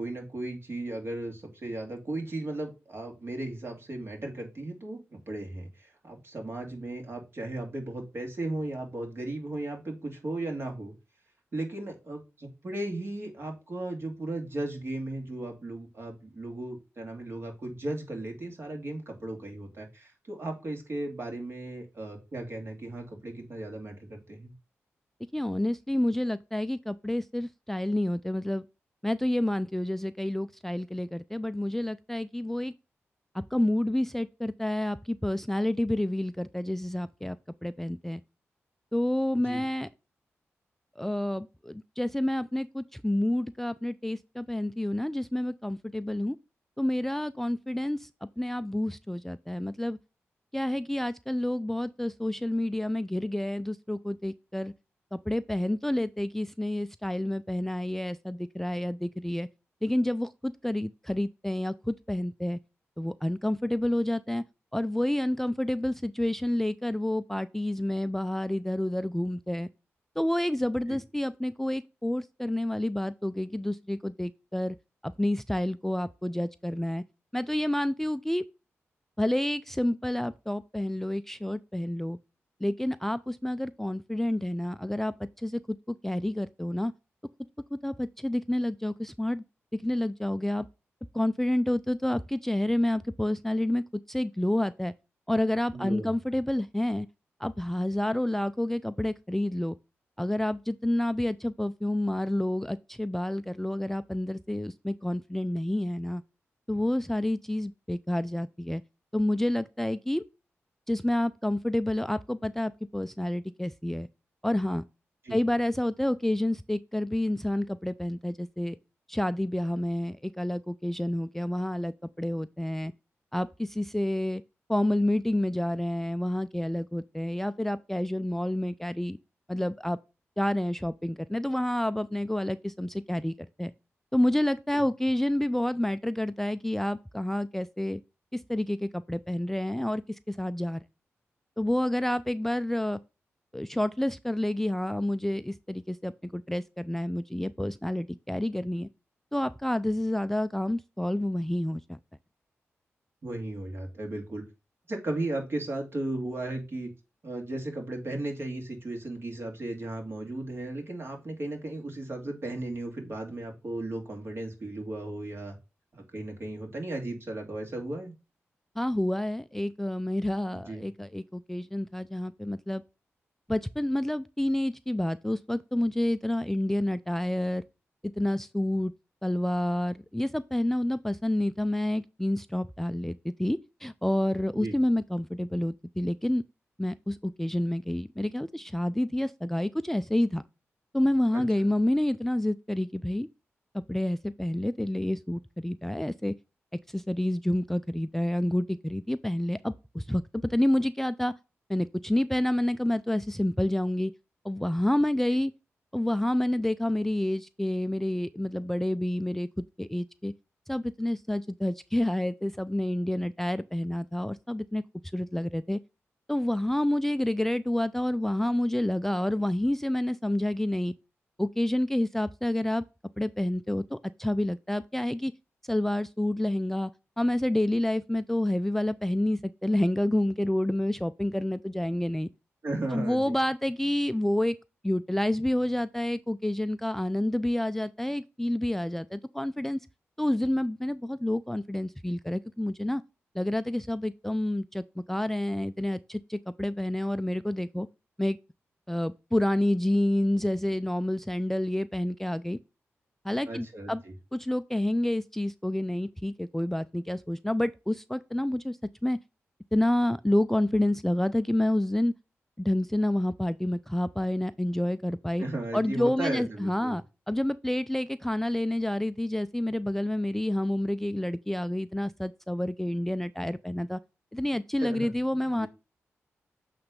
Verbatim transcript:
कोई ना कोई चीज़ अगर सबसे ज़्यादा कोई चीज़ मतलब अ, मेरे हिसाब से मैटर करती है तो वो कपड़े हैं। आप समाज में आप चाहे आप पे बहुत पैसे हों या आप बहुत गरीब हों या आप पे कुछ हो या ना हो, लेकिन अ, कपड़े ही आपका जो पूरा जज गेम है, जो आप लोग आप लोगों क्या नाम है, लोग आपको जज कर लेते हैं, सारा गेम कपड़ों का ही होता है। तो आपका इसके बारे में अ, क्या कहना है कि हाँ, कपड़े कितना ज़्यादा मैटर करते हैं? देखिए ऑनेस्टली मुझे लगता है कि कपड़े सिर्फ़ स्टाइल नहीं होते मतलब मैं तो ये मानती हूँ जैसे कई लोग स्टाइल के लिए करते हैं बट मुझे लगता है कि वो एक आपका मूड भी सेट करता है, आपकी पर्सनैलिटी भी रिवील करता है जिस हिसाब के आप कपड़े पहनते हैं। तो जी। मैं अ, जैसे मैं अपने कुछ मूड का, अपने टेस्ट का पहनती हूँ ना जिसमें मैं कंफर्टेबल हूँ, तो मेरा कॉन्फिडेंस अपने आप बूस्ट हो जाता है। मतलब क्या है कि आजकल लोग बहुत सोशल मीडिया में घिर गए हैं दूसरों को देखकर, कपड़े पहन तो लेते हैं कि इसने ये स्टाइल में पहना है, ये ऐसा दिख रहा है या दिख रही है। लेकिन जब वो खुद खरीद खरीदते हैं या खुद पहनते हैं, तो वो अनकंफर्टेबल हो जाते हैं और वही अनकंफर्टेबल सिचुएशन लेकर वो पार्टीज़ में बाहर इधर-उधर घूमते हैं। तो वो एक जी। ज़बरदस्ती अपने को एक फ़ोर्स करने वाली बात हो गई कि दूसरे को देखकर अपनी स्टाइल को आपको जज करना है। मैं तो ये मानती हूँ कि भले ही एक सिंपल आप टॉप पहन लो, एक शर्ट पहन लो, लेकिन आप उसमें अगर कॉन्फिडेंट है ना, अगर आप अच्छे से खुद को कैरी करते हो ना, तो खुद ब खुद आप अच्छे दिखने लग जाओगे, स्मार्ट दिखने लग जाओगे। आप जब कॉन्फिडेंट होते हो तो आपके चेहरे में, आपके पर्सनैलिटी में खुद से ग्लो आता है और अगर आप बिल्कुल। अनकंफर्टेबल हैं, आप हज़ारों, लाखों के कपड़े खरीद लो, अगर आप जितना भी अच्छा परफ्यूम मार लो, अच्छे बाल कर लो, अगर आप अंदर से उसमें कॉन्फिडेंट नहीं है ना, तो वो सारी चीज़ बेकार जाती है। तो मुझे लगता है कि जिसमें आप कंफर्टेबल हो, आपको पता है आपकी पर्सनैलिटी कैसी है। और हाँ, जी। कई बार ऐसा होता है ओकेजन्स देखकर भी इंसान कपड़े पहनता है, जैसे शादी-ब्याह में एक अलग ओकेजन हो गया, वहाँ अलग कपड़े होते हैं। आप किसी से फॉर्मल मीटिंग में जा रहे हैं, वहाँ के अलग होते हैं या फिर आप कैजुअल मॉल में कैरी मतलब आप जा रहे हैं शॉपिंग करने, तो वहाँ आप अपने को अलग किस्म से कैरी करते हैं। तो मुझे लगता है ओकेजन भी बहुत मैटर करता है कि आप कहाँ, कैसे, किस तरीके के कपड़े पहन रहे हैं और किसके साथ जा रहे हैं। तो वो अगर आप एक बार अ, शॉर्टलिस्ट कर लें कि हाँ, मुझे इस तरीके से अपने को ड्रेस करना है, मुझे ये पर्सनैलिटी कैरी करनी है, तो आपका आधे से ज़्यादा काम सॉल्व वहीं हो जाता है। वही हो जाता है, बिल्कुल। अच्छा, कभी आपके साथ हुआ है कि अ, जैसे कपड़े पहनने चाहिए सिचुएशन के हिसाब से जहाँ आप मौजूद हैं, लेकिन आपने कहीं न कहीं उस हिसाब से पहने नहीं हो, फिर बाद में आपको लो कॉन्फिडेंस फ़ील हुआ हो या अ, कहीं न कहीं होता नहीं है अजीब-सा लगा हो, ऐसा हुआ है? हाँ, हुआ है। एक अ, मेरा जी। एक एक ओकेज़न था जहाँ पे मतलब बचपन मतलब टीनेज की बात है, उस वक़्त तो मुझे इतना इंडियन अटायर, इतना सूट, सलवार ये सब पहनना उतना पसंद नहीं था। मैं एक जीन्स टॉप डाल लेती थी और उसी जी। में मैं कंफर्टेबल होती थी। लेकिन मैं उस ओकेज़न में गई, मेरे ख़्याल से शादी थी या सगाई कुछ ऐसे ही था। तो मैं वहाँ गई, अच्छा। मम्मी ने इतना ज़िद करी कि भई कपड़े ऐसे पहन ले, तेरे लिए ये सूट खरीदा है, ऐसे एक्सेसरीज़ झुमका खरीदा है, अंगूठी खरीदी है, पहन ले। अब उस वक़्त तो पता नहीं मुझे क्या था, मैंने कुछ नहीं पहना, मैंने कहा मैं तो ऐसे सिंपल जाऊँगी। और वहाँ मैं गई, और वहाँ मैंने देखा मेरी ऐज के, मेरे मतलब बड़े भी, मेरे खुद के ऐज के, सब इतने सज-धज के आए थे, सबने इंडियन अटायर पहना था और सब इतने खूबसूरत लग रहे थे। तो वहाँ मुझे एक रिग्रेट हुआ था और वहाँ मुझे लगा और वहीं से मैंने समझा कि नहीं, ओकेज़न के हिसाब से अगर आप कपड़े पहनते हो तो अच्छा भी लगता है। अब क्या है कि सलवार सूट, लहंगा हम ऐसे डेली लाइफ़ में तो हेवी वाला पहन नहीं सकते, लहंगा घूम के रोड में शॉपिंग करने तो जाएँगे नहीं। तो हाँ, वो जी। बात है कि वो एक यूटिलाइज़ भी हो जाता है, एक ओकेज़न का आनंद भी आ जाता है, एक फ़ील भी आ जाता है। तो कॉन्फिडेंस तो उस दिन मैं मैंने बहुत लो कॉन्फिडेंस फ़ील करा क्योंकि मुझे ना लग रहा था कि सब एकदम चकमका रहे हैं, इतने अच्छे-अच्छे कपड़े पहने हैं और मेरे को देखो, मैं एक अ, पुरानी जीन्स ऐसे नॉर्मल सैंडल ये पहन के आ गई। हालाँकि अच्छा, अब जी। कुछ लोग कहेंगे इस चीज़ को कि नहीं ठीक है, कोई बात नहीं, क्या सोचना, बट उस वक़्त ना मुझे सच में इतना लो कॉन्फिडेंस लगा था कि मैं उस दिन ढंग से ना वहाँ पार्टी में खा पाई, ना एन्जॉय कर पाई हाँ, और जी, जो होता मैं है जैस ऐसा बिल्कुल। हाँ, अब जब मैं प्लेट लेके खाना लेने जा रही थी, जैसे ही मेरे बगल में मेरी हम उम्र की एक लड़की आ गई, इतना सज-सवर के इंडियन अटायर पहना था, इतनी अच्छी लग रही थी वो, मैं वहाँ जी।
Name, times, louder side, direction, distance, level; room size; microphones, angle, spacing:
voice 1, 0.0-10.9 11.5-24.5 39.3-39.6 70.9-71.0 95.7-96.1 115.2-115.4 153.2-154.4 154.9-156.9 157.2-165.5 165.9-168.1 170.5-170.8 184.5-184.7 191.3-191.4 232.6-233.4 253.5-254.1 265.4-267.0 274.8-275.1 275.5-275.7, right 2 dB, 50° right, 2.6 m, -36 dB
voice 2, 25.3-28.6 29.0-32.7 33.3-37.4 37.6-38.2 38.9-39.9 41.0-46.4 46.8-48.1 48.4-50.0 50.5-54.7 55.1-59.5 59.8-62.6 63.0-64.4 64.7-69.7 70.2-74.8 75.0-77.0 77.3-78.4 79.2-82.2 82.6-86.9 87.7-89.4 89.7-90.7 91.1-94.9 95.3-97.1 97.4-99.8 100.2-106.2 106.7-108.8 109.1-110.2 110.9-114.1 114.4-114.8 115.3-118.8 119.1-122.9 123.3-124.4 124.7-129.2 129.5-130.0 130.4-133.7 134.1-138.0 138.3-140.0 140.3-140.8 141.6-143.0 143.5-148.9 149.3-152.0 168.8-172.8 173.5-177.6 178.2-178.9 179.2-186.4 186.8-190.4 190.9-193.3 193.7-196.3 196.9-201.3 201.7-204.1 204.4-205.5 205.9-210.3 210.7-214.8 215.1-215.8 216.3-220.9 221.4-222.8 223.2-225.3 225.7-226.9 227.2-232.3 232.9-234.6 234.8-239.8 240.2-243.0 243.3-247.9 248.2-248.4 248.9-252.6 253.2-254.0 254.3-259.2 259.7-262.1 262.6-265.4 265.7-274.0 274.3-275.7, left 1 dB, 5° left, 0.4 m, -29 dB
7.8 x 3.3 x 5.2 m
cardioid pair, 60°, 5 cm